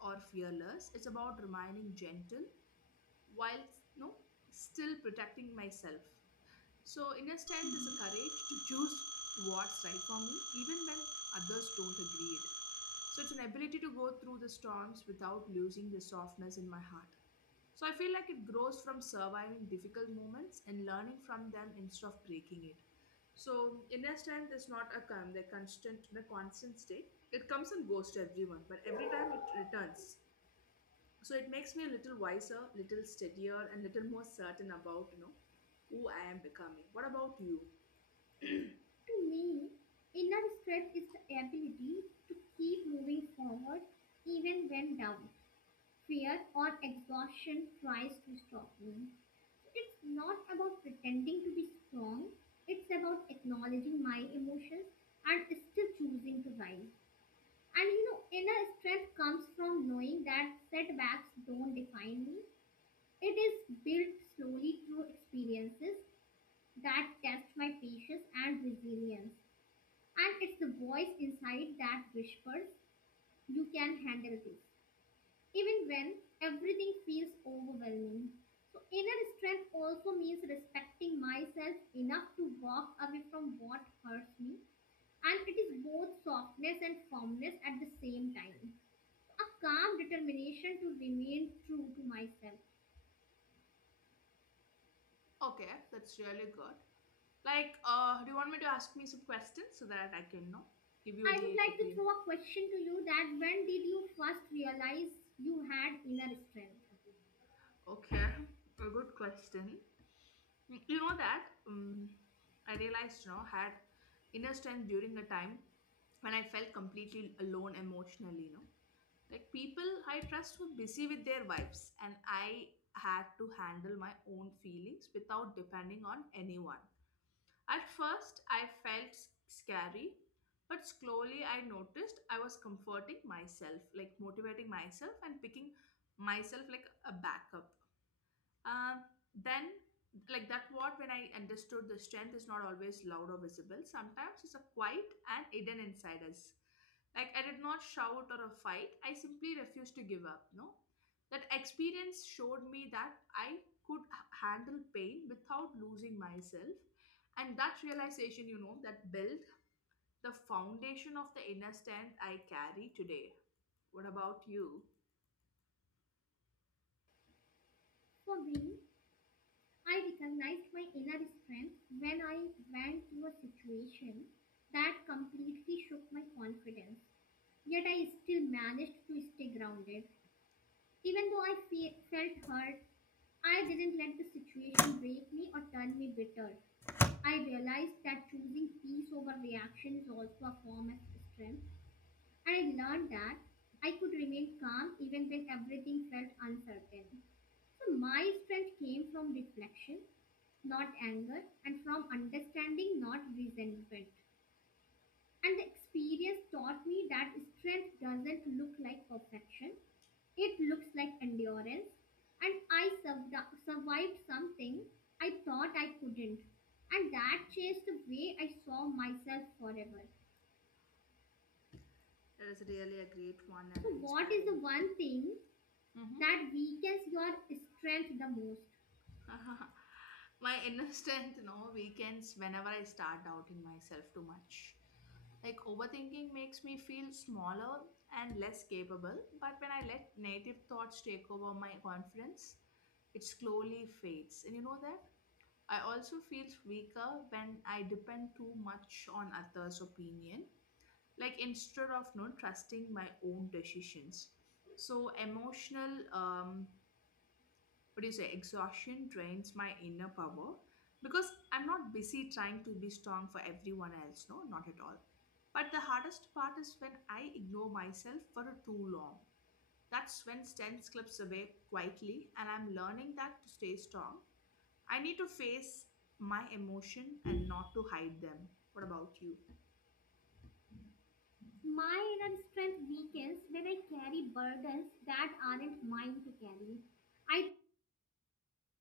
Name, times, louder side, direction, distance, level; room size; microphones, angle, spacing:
voice 1, 0.0-2.5 3.3-4.2 4.5-6.0 6.5-9.1 9.4-11.1 11.3-12.4 13.1-17.1 17.8-22.8 23.4-27.0 27.3-30.1 31.2-35.3 35.9-37.7 38.4-38.8 95.4-96.8 97.4-100.7 101.1-102.0 107.6-108.5 108.8-109.8 110.2-110.4 110.7-112.2 112.7-115.6 116.2-118.7 119.3-126.8 127.7-130.1 130.7-135.7 136.2-137.7 138.6-139.8 140.1-146.5 147.1-150.7 151.3-153.6 153.9-159.6 160.2-163.3 163.9-164.9 222.4-224.5 225.9-226.2 229.3-234.7 235.4-242.5 243.1-245.0 245.7-250.5 251.2-254.3 254.8-256.8 258.0-260.6 261.0-265.0 265.5-269.2 269.9-274.2 274.9-275.8 276.2-278.5 278.7-279.4, left 5 dB, 65° left, 0.8 m, -44 dB
Telephone, 7.5-13.3, right 1 dB, 20° right, 4.5 m, -45 dB
voice 2, 7.6-8.0 28.9-30.0 39.1-39.7 40.1-43.9 44.3-45.3 46.1-49.1 49.7-52.3 52.7-54.9 55.2-56.9 57.7-62.5 63.2-66.0 66.8-69.3 70.2-72.7 73.5-74.6 75.5-78.3 78.7-84.6 85.2-88.7 89.4-92.6 101.2-105.1 105.4-106.8 108.1-108.3 168.3-168.8 169.8-174.3 174.7-177.0 177.7-180.1 181.0-182.8 183.4-186.6 187.2-191.8 192.4-193.4 193.8-197.2 197.8-200.0 200.6-204.1 205.4-209.8 210.4-211.9 212.4-214.8 215.2-216.5 216.9-220.1 223.7-225.4 226.2-228.6 235.1-235.4 254.7-254.8 277.2-277.6 280.7-280.9 281.4-286.8 287.3-287.5, left 4 dB, 40° left, 0.9 m, -40 dB
sound 1, 181.8-182.0 182.4-182.7 183.6-183.8 184.7-185.1 185.9-186.0 186.8-187.1, left 2 dB, 10° left, 0.8 m, -35 dB
9.0 x 8.1 x 9.2 m
head